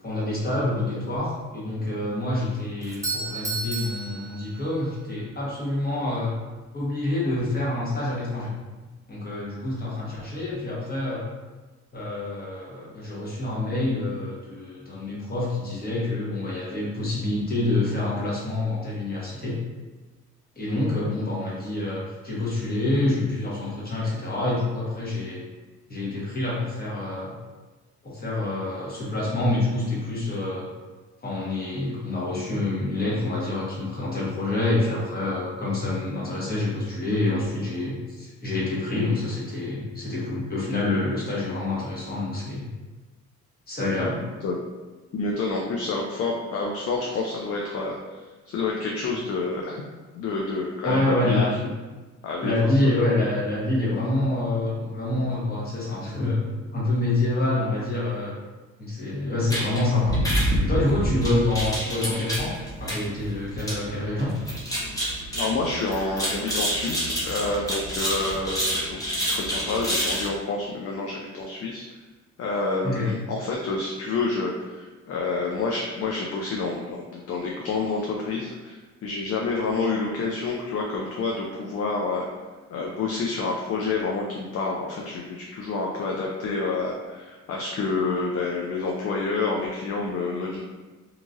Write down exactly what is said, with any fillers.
On a des stages obligatoires et donc heu, moi j'étais pour valider mon mon diplôme, j'étais absolument, heu, obligé de faire un stage à l'étranger. Donc heu, du coup, j'étais en train de chercher et puis après, heu heu, j'ai reçu un mail, heu, de d'un de mes profs qui disait que, bon, bah, il y avait une possibilité de faire un placement dans telle université et donc heu, bon, bah, on m'a dit, heu j'ai postulé, j'ai eu plusieurs entretiens et cetera et du coup après j'ai j'ai été pris là pour faire, heu, pour faire, heu, ce placement mais du coup c'était plus, heu, enfin on est on a reçu une lettre, on va dire, qui nous présentait le projet et puis après, heu, comme ça m'intéressait, j'ai postulé et ensuite j'ai j'ai été pris donc ça c'était c'était cool et au final le le stage est vraiment intéressant donc c'est c'est agréable. Tu m'étonnes. Tu m'étonnes, en plus à Oxford à Oxford, je pense ça doit être, heu, ça doit être quelque chose de de de quand même Ouais, ouais, la unique à la vivre, ça. vie, ouais, la la ville est vraiment, heu, vraiment, heu, bah, tu sais, c'est un peu un peu médiéval, on va dire, heu, donc c'est ouais, c'est vraiment sympa et toi, du coup, tu bosses dans tu bosses dans quel coin? Enfin, tu es tu es de quelle, heu, quelle région? Alors moi, je suis en j'habite en Suisse, heu, donc heu, donc c'est très sympa. J'ai grandi en France, mais maintenant j'habite en Suisse. OK. Hem, en fait, heu, si tu veux, je heu, moi j'ai moi j'ai bossé dans dans d dans des grandes entreprises. J'ai jamais vraiment eu l'occasion, tu vois, comme toi, de pouvoir, heu heu, bosser sur un projet vraiment qui me parle. En fait, je me suis toujours un peu adapté, heu, à ce que, beh, mes employeurs, mes clients me me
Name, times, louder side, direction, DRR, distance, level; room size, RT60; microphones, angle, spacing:
voice 1, 0.0-6.3 6.7-8.8 9.1-11.2 11.9-19.6 20.6-25.4 25.9-27.3 28.0-30.7 31.2-42.7 43.7-44.2 50.8-51.7 52.4-56.4 56.7-58.3 58.8-60.1 60.6-62.5 62.8-64.3 72.8-73.1, left 2 dB, 30° left, -6 dB, 1.2 m, -27 dB
Doorbell, 2.8-5.0, right 3 dB, 10° right, 0.4 m, -33 dB
voice 2, 45.1-49.8 50.1-51.4 52.2-52.9 65.3-71.8 72.4-82.3 82.7-90.6, left 3 dB, 50° left, -1 dB, 0.4 m, -28 dB
sound 1, 59.5-70.3, equal, 10° left, 0.8 m, -28 dB
2.9 x 2.5 x 2.5 m, 1.2 s
cardioid pair, 90°, 30 cm